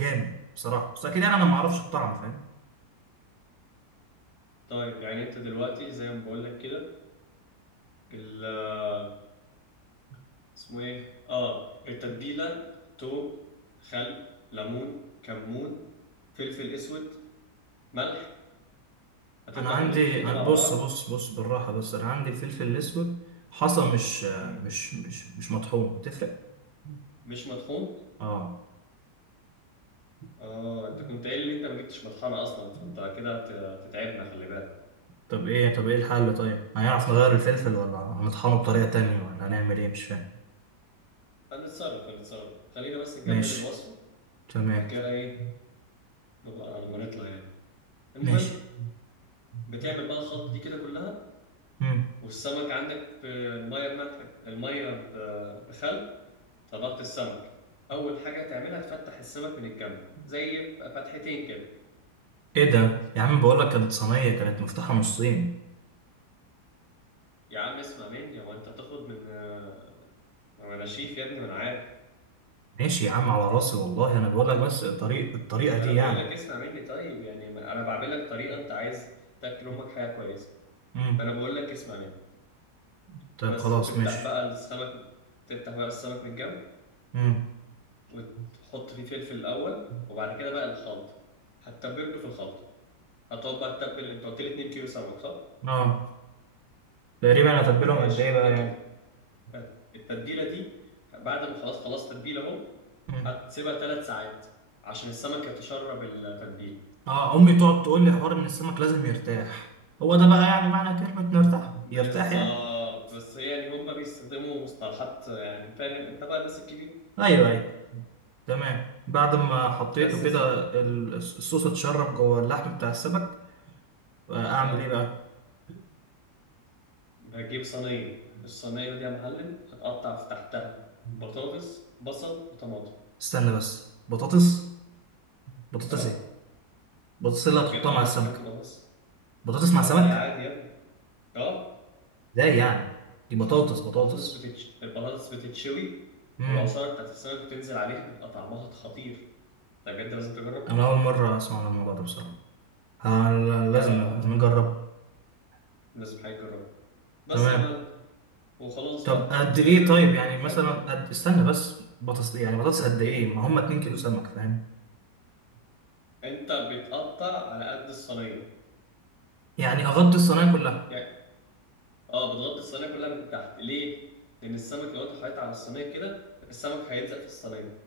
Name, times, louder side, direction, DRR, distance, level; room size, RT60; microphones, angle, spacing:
voice 1, 0.0-2.4 19.5-23.2 23.5-26.3 26.9-27.0 28.2-28.5 30.9-31.1 35.3-40.2 43.3-43.6 44.5-44.8 48.2-48.5 49.5-49.6 51.8-52.1 60.2-60.3 62.5-65.5 72.8-76.2 80.9-81.2 83.4-84.2 87.1-87.4 95.6-96.0 97.2-98.7 103.1-103.3 107.1-109.7 110.0-112.5 117.2-117.6 117.9-118.0 118.5-123.3 124.3-125.1 125.7-125.8 131.1-131.2 133.2-133.8 134.1-134.6 135.7-136.1 137.2-138.3 139.4-140.2 142.3-142.9 143.3-144.3 146.4-146.7 150.7-152.4 153.0-154.7 157.3-157.6 159.0-161.7 162.0-164.6 169.6-170.8, right 5 dB, 75° right, 4 dB, 1.3 m, -24 dB
voice 2, 4.7-6.9 8.1-9.1 10.6-12.6 13.0-13.3 13.8-14.2 14.5-15.0 15.2-15.8 16.4-17.1 17.9-18.3 19.5-20.0 20.3-20.7 24.4-24.6 27.2-27.9 30.4-34.7 41.5-44.0 44.7-45.3 46.4-47.4 48.1-48.5 49.7-51.2 52.2-56.1 56.7-57.4 57.9-60.0 60.2-61.6 67.5-70.1 70.6-71.8 75.8-79.1 79.4-80.4 81.2-82.1 83.5-85.0 85.5-86.6 88.1-88.3 88.6-89.8 90.1-91.0 91.6-92.5 93.3-95.4 97.9-98.7 99.5-99.7 99.9-100.7 101.1-102.6 103.2-104.4 104.8-106.8 111.9-116.9 120.0-120.5 124.6-124.8 127.2-128.1 128.4-130.8 131.1-132.9 135.9-136.1 137.6-138.8 139.8-140.7 141.3-141.6 143.4-143.6 144.0-145.9 146.5-149.2 149.9-150.7 153.6-154.2 155.9-156.6 157.3-157.8 158.6-159.2 159.6-160.2 160.4-160.6 163.0-163.3 166.2-168.4 170.9-171.0 172.1-174.0 174.4-176.2 176.5-177.7, left 2 dB, 65° left, 0 dB, 2.3 m, -35 dB
12.0 x 8.2 x 2.9 m, 1.0 s
omnidirectional pair, 1.8 m